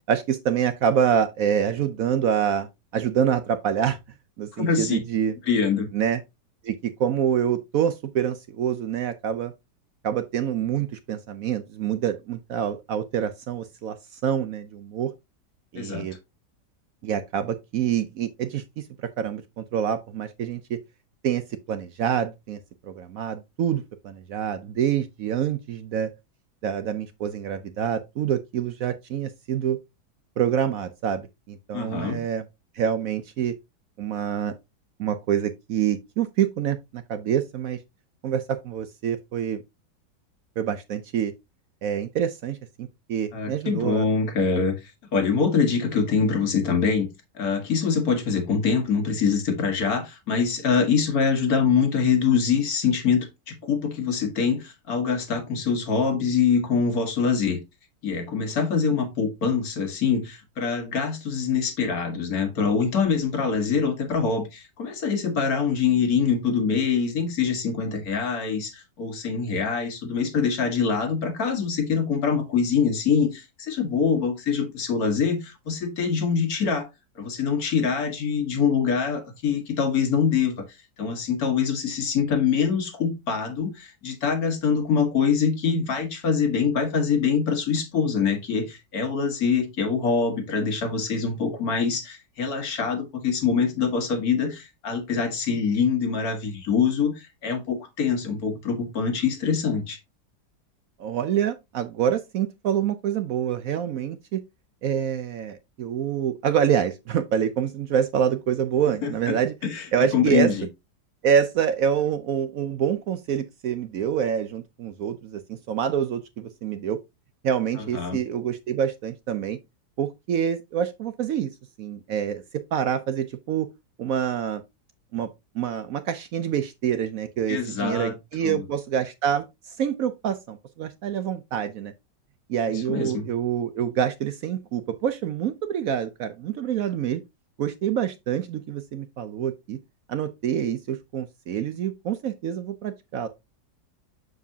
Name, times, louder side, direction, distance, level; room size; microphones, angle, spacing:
voice 1, 0.1-2.7 2.9-4.0 4.4-5.3 5.9-6.2 6.6-9.5 10.0-15.1 15.7-16.2 17.0-18.8 19.2-20.8 21.2-21.4 21.7-26.1 26.6-29.8 30.4-32.4 32.7-33.5 34.0-34.6 35.0-37.8 38.2-39.6 40.6-41.3 41.8-44.0 101.0-104.4 104.8-109.5 109.9-110.5 111.2-117.0 117.4-119.6 120.0-121.5 121.8-122.4 122.7-123.7 124.0-124.6 125.1-125.3 125.5-131.9 132.5-137.2 137.6-139.8 140.1-143.3, right 9 dB, 65° right, 0.9 m, -26 dB
voice 2, 4.5-5.0 5.4-5.9 15.8-16.1 31.7-32.2 43.3-44.8 45.1-47.1 47.4-57.6 58.0-76.9 77.2-80.6 81.0-100.0 109.0-109.4 109.6-109.9 110.1-110.7 117.9-118.2 127.5-128.1 128.4-128.6 132.7-133.3, left 6 dB, 60° left, 2.0 m, -24 dB
7.2 x 6.6 x 2.7 m
omnidirectional pair, 1.8 m